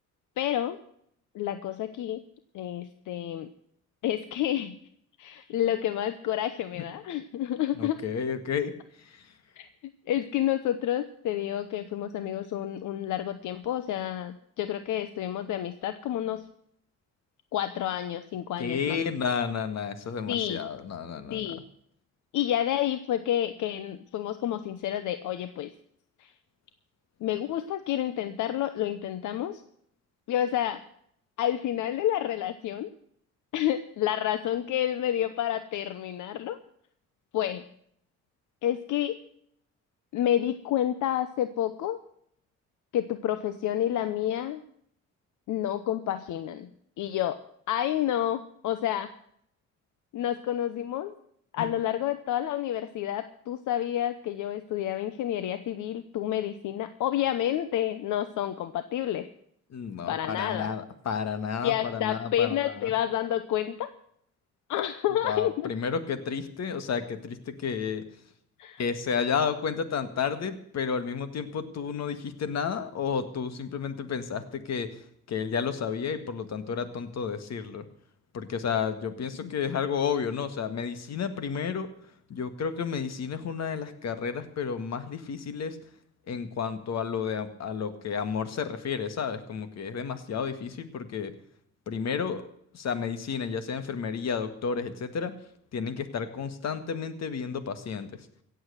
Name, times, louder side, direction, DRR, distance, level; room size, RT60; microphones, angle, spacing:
voice 1, 0.4-0.8 1.3-2.2 2.5-3.5 4.0-4.8 5.2-8.0 9.6-9.7 10.1-16.4 17.5-19.0 20.3-20.6 21.3-21.6 22.3-25.7 26.2-26.3 27.2-29.6 30.3-30.8 31.4-32.9 33.5-36.6 37.3-37.6 38.6-39.2 40.1-42.0 42.9-44.6 45.5-46.7 47.0-47.4 47.7-49.1 50.1-51.1 51.5-59.3 60.1-60.7 61.6-63.9 64.7-65.7 68.6-68.8 79.4-79.5, left 11 dB, 80° left, 11 dB, 0.9 m, -29 dB
voice 2, 7.8-8.7 9.0-9.2 18.6-21.5 51.6-51.7 59.7-62.9 65.2-68.0 68.8-75.0 75.3-77.8 78.3-81.9 82.3-85.8 86.3-91.3 91.9-92.4 92.7-95.3 95.7-98.2, left 6 dB, 60° left, 11 dB, 1.8 m, -31 dB
16.5 x 8.0 x 7.9 m, 0.67 s
cardioid pair, 90°, 30 cm